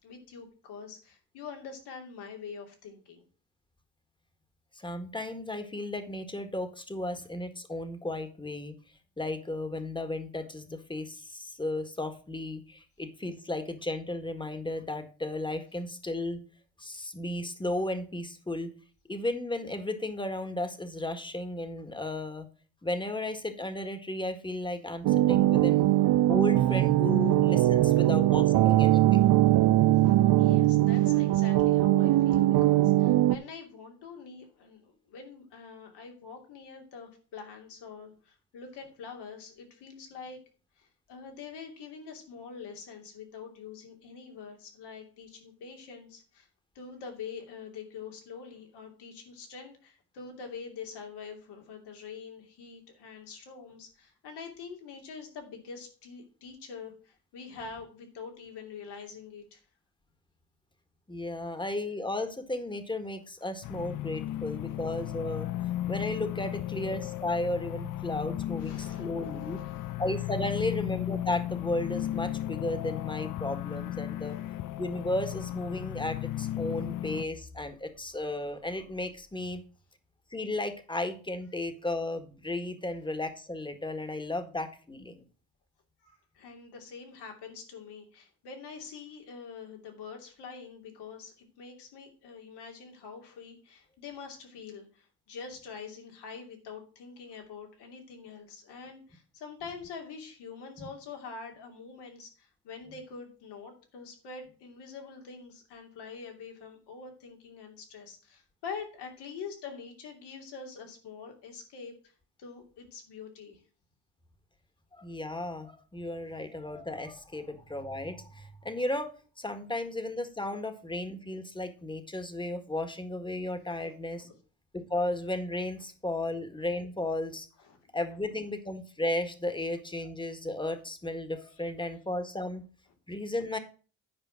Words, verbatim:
with you because you understand my way of thinking. Sometimes I feel that nature talks to us in its own quiet way, like uh, when the wind touches the face uh, softly, it feels like a gentle reminder that uh, life can still s- be slow and peaceful, even when everything around us is rushing. And uh, whenever I sit under a tree, I feel like I'm sitting with an old friend who listens without asking anything. Yes, that's exactly how I feel because when I want to ne- when uh, I walk near the plants or look at flowers, it feels like uh, they were giving a small lessons without using any words, like teaching patience through the way uh, they grow slowly, or teaching strength through the way they survive for, for the rain, heat, and storms. And I think nature is the biggest te- teacher we have without even realizing it. Yeah, I also think nature makes us more grateful because uh, when I look at a clear sky or even clouds moving slowly, I suddenly remember that the world is much bigger than my problems and the universe is moving at its own pace and it's uh, and it makes me feel like I can take a breathe and relax a little, and I love that feeling. And the same happens to me when I see uh, the birds flying because it makes me uh, imagine how free they must feel, just rising high without thinking about anything else. And sometimes I wish humans also had a moments when they could not uh, spread invisible things and fly away from overthinking and stress, but at least uh, nature gives us a small escape to its beauty. Yeah, you are right about the escape it provides. And you know, sometimes even the sound of rain feels like nature's way of washing away your tiredness because when rains fall, rain falls, everything becomes fresh, the air changes, the earth smell different, and for some reason my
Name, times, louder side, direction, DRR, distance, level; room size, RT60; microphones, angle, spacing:
voice 1, 0.0-3.2 27.8-28.1 29.9-40.4 40.8-46.5 46.7-59.6 64.6-64.7 68.6-69.9 74.2-74.5 86.0-111.9 112.4-113.6 123.7-124.4 127.6-127.9, left 5 dB, 75° left, 2 dB, 3.0 m, -45 dB
voice 2, 4.7-8.7 9.2-16.4 16.8-18.7 19.1-22.5 22.8-25.9 26.3-29.3 61.1-65.5 65.9-69.6 70.0-74.4 74.8-79.6 80.3-85.2 114.9-119.1 119.4-124.3 124.7-127.5 127.9-132.6 133.1-133.6, left 1 dB, 10° left, 9 dB, 1.7 m, -34 dB
sound 1, 25.0-33.4, right 15 dB, 60° right, 0.7 m, -21 dB
sound 2, 63.6-77.3, left 14 dB, 55° left, 0.6 m, -35 dB
9.9 x 5.0 x 6.3 m, 0.38 s
supercardioid pair, 75°, 41 cm